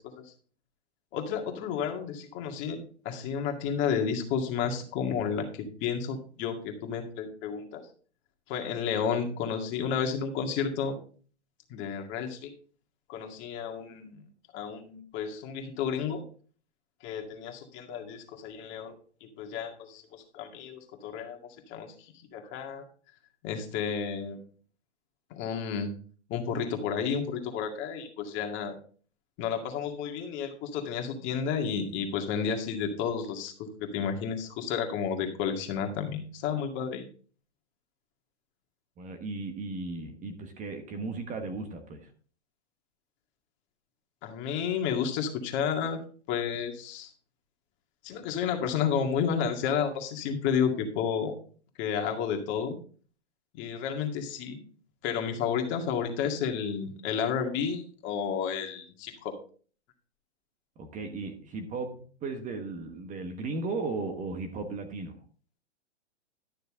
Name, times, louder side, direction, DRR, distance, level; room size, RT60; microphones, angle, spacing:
voice 1, 1.1-2.8 3.0-7.8 8.5-10.9 11.7-12.5 13.1-14.2 14.5-16.2 17.0-18.9 19.2-22.8 23.4-24.5 25.3-25.9 26.3-28.8 29.4-37.1 44.2-46.0 46.3-47.1 48.0-51.3 51.8-52.7 53.5-54.6 55.0-59.3, left 7 dB, 35° left, 3 dB, 2.1 m, -31 dB
voice 2, 39.0-42.1 60.8-65.2, right 3 dB, 20° right, 6 dB, 1.3 m, -36 dB
12.0 x 6.6 x 3.7 m, 0.42 s
hypercardioid pair, 120°, 35 cm